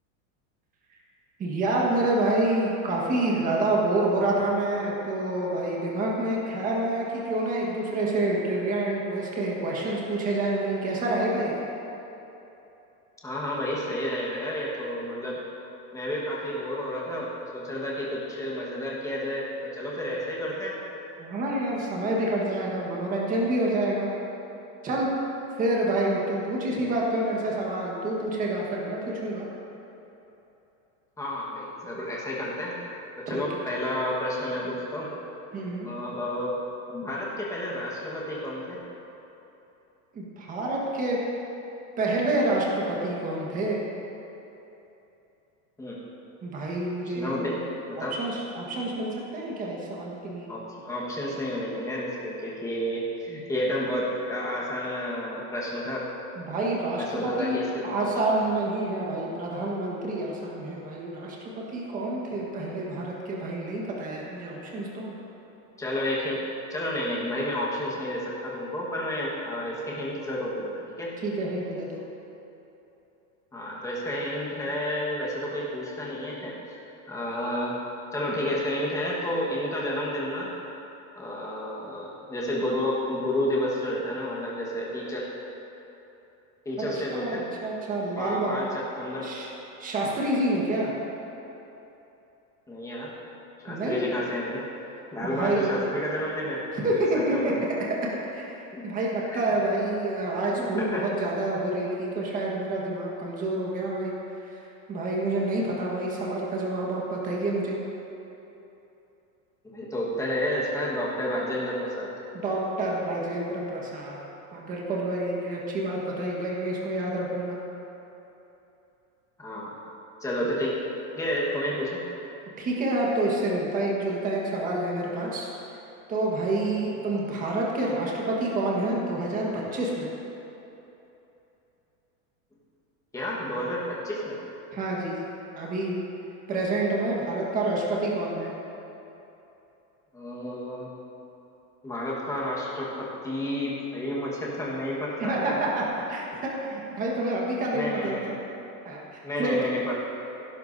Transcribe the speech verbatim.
यार मेरे भाई काफी ज्यादा बोर हो रहा था मैं तो भाई दिमाग में एक ख्याल आया कि क्यों ना एक दूसरे से ट्रिविया एंड क्विज के क्वेश्चंस पूछे जाएं भाई कैसा रहेगा ये। हाँ हाँ भाई, सही रहेगा यार। ये तो मतलब मैं भी काफी बोर हो रहा था, सोच रहा था कि कुछ मजेदार किया जाए, तो चलो फिर ऐसा ही करते हैं। हाँ यार समय भी कट जाएगा मनोरंजन भी हो जाएगा। चल फिर भाई तू पूछ इसी बात पे मेरे से सवाल तू पूछेगा फिर मैं पूछूंगा। हाँ हाँ भाई, जरूर ऐसा ही करते हैं। तो चलो, ठीक है ठीक है। पहला प्रश्न मैं पूछता हूँ। हम्म हम्म। अ, भारत के पहले राष्ट्रपति कौन थे? भारत के पहले राष्ट्रपति कौन थे? हम्म। भाई मुझे सुनाओ भाई, बताओ। ऑप्शंस ऑप्शंस मिल सकते हैं क्या इस सवाल के लिए? ऑप्शंस नहीं मिलेंगे यार इसके, क्योंकि ये तो बहुत आसान प्रश्न था। भाई मैं सोचा राष्ट्रपति था कि इसके आसान नहीं है भाई, प्रधानमंत्री आसान है भाई। राष्ट्रपति कौन थे पहले भारत के? भाई नहीं पता यार, मुझे ऑप्शंस दो। चलो एक हिंट। चलो नहीं नहीं भाई, मैं ऑप्शंस नहीं दे सकता तुमको, पर मैं अ, इसके हिंट जरूर दूंगा, ठीक है। ठीक है हिंट दे दो। हाँ, तो इसका हिंट है, वैसे तो कोई पूछता नहीं है। अ, चलो ठीक है, इसका हिंट है तो इनका जन्मदिन ना, अ, जैसे गुरु गुरु दिवस जो रहता है ना, मतलब जैसे टीचर टीचर्स डे अच्छा जो होता है, अच्छा अच्छा, लाल पा, पाँच बहादुर सितंबर। श- शास्त्री जी हैं क्या? नहीं यार, शास्त्री नहीं जी कहाँ से आएंगे? लाल बहादुर भाई। शास्त्री का जन्मदिन है सितंबर में। भाई लगता है भाई आज भूख बहुत ज्यादा हो रही थी तो शायद मेरा दिमाग कमजोर हो गया भाई। भाई मुझे नहीं पता भाई, सवाल का जवाब आप बताइए मुझे। भाई तो उत्तर है इसका डॉक्टर राजेंद्र प्रसाद। डॉक्टर राजेंद्र प्रसाद। हाँ बिल्कुल भाई, इतनी अच्छी बात बताई भाई, मैं इसको याद रखूंगा। हाँ, चलो तो ठीक है, तुम्हें पूछो। ठीक है यार, तो इससे मिलता एक जुलता एक सवाल है मेरे पास। तो भाई अम, भारत के राष्ट्रपति कौन है दो हज़ार पच्चीस में? क्या दो हज़ार पच्चीस में? हाँ जी जी। अभी प्रेजेंट में भारत का राष्ट्रपति कौन है? अ, भारत का राष्ट्रपति? भाई मुझे तो नहीं पता है। भाई तुम्हें अभी का नहीं नहीं नहीं पता नहीं क्या? नहीं नहीं फिर नहीं तो नहीं नहीं पता।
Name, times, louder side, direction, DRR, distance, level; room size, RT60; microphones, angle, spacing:
voice 1, 1.4-11.6 21.2-24.1 24.8-25.1 25.6-29.5 33.3-33.4 35.5-35.9 40.1-41.2 42.0-43.8 46.4-47.4 48.0-50.5 56.4-61.4 61.7-65.2 71.2-72.0 87.1-88.6 89.2-89.5 89.8-90.9 93.7-94.1 95.2-95.7 96.7-104.1 104.5-104.6 104.9-107.8 112.3-114.3 114.5-117.6 122.6-125.8 126.1-130.1 134.7-135.2 135.5-136.0 136.5-138.5 145.2-148.3 148.8-149.7, right 2 dB, 20° right, -3 dB, 1.5 m, -28 dB
voice 2, 13.2-15.4 15.9-20.8 31.2-32.7 33.2-35.1 35.8-36.6 36.9-38.8 45.8-46.0 47.1-47.6 47.9-48.1 50.5-56.1 56.9-58.4 65.8-66.4 66.7-71.1 73.5-76.8 77.1-77.7 78.1-80.5 81.2-85.3 86.6-87.5 88.2-89.3 92.7-93.1 93.6-94.6 95.1-96.6 97.3-97.7 98.7-98.9 99.2-99.4 100.6-101.0 109.6-112.1 119.4-119.8 120.2-120.7 121.1-122.0 133.1-134.4 140.1-140.9 141.8-145.6 147.7-148.3 149.2-150.0, left 1 dB, 5° left, -5 dB, 1.4 m, -31 dB
16.5 x 11.5 x 2.7 m, 3.0 s
supercardioid pair, 175°, 42 cm